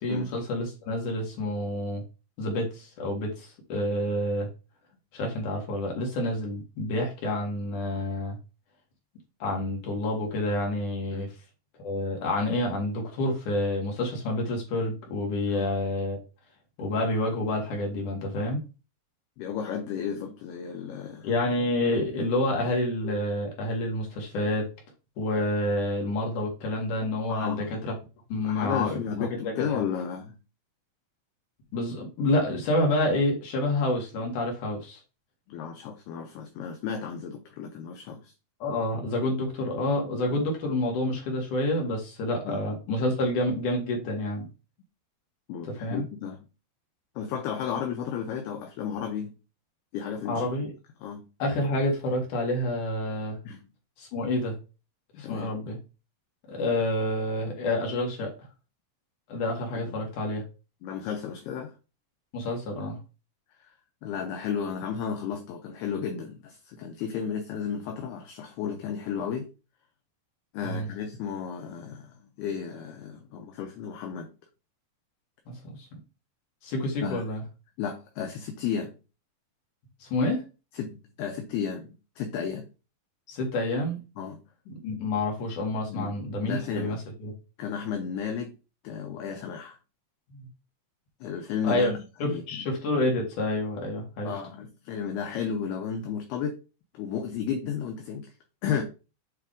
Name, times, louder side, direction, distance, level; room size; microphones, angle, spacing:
voice 1, 0.0-2.0 2.4-4.5 5.1-8.4 9.4-11.3 11.8-16.2 16.8-18.6 21.2-24.7 25.2-28.0 28.3-29.8 31.7-35.0 38.6-44.5 45.6-46.0 50.3-50.7 51.4-53.4 54.0-54.6 55.2-55.8 56.5-58.3 59.3-60.4 62.3-63.0 70.6-70.9 75.5-75.9 76.6-77.4 80.0-80.4 83.3-84.0 84.7-87.3 90.3-90.4 91.6-91.9 92.2-94.3, left 1 dB, 60° left, 2.2 m, -28 dB
voice 2, 19.4-21.3 27.3-27.7 28.4-30.4 35.5-38.3 42.5-42.6 45.5-46.4 47.2-49.4 49.9-50.5 51.0-51.3 53.5-53.7 55.1-55.5 59.9-60.0 60.8-61.7 63.6-63.7 64.0-69.5 70.5-74.3 77.0-77.2 77.8-78.9 80.7-82.7 84.2-84.4 85.9-86.1 86.4-87.0 87.6-88.5 88.8-89.8 91.2-91.9 92.2-92.6 94.2-96.6 96.9-98.3 98.6-98.8, left 7 dB, 85° left, 2.3 m, -33 dB
8.2 x 3.3 x 3.7 m
omnidirectional pair, 5.4 m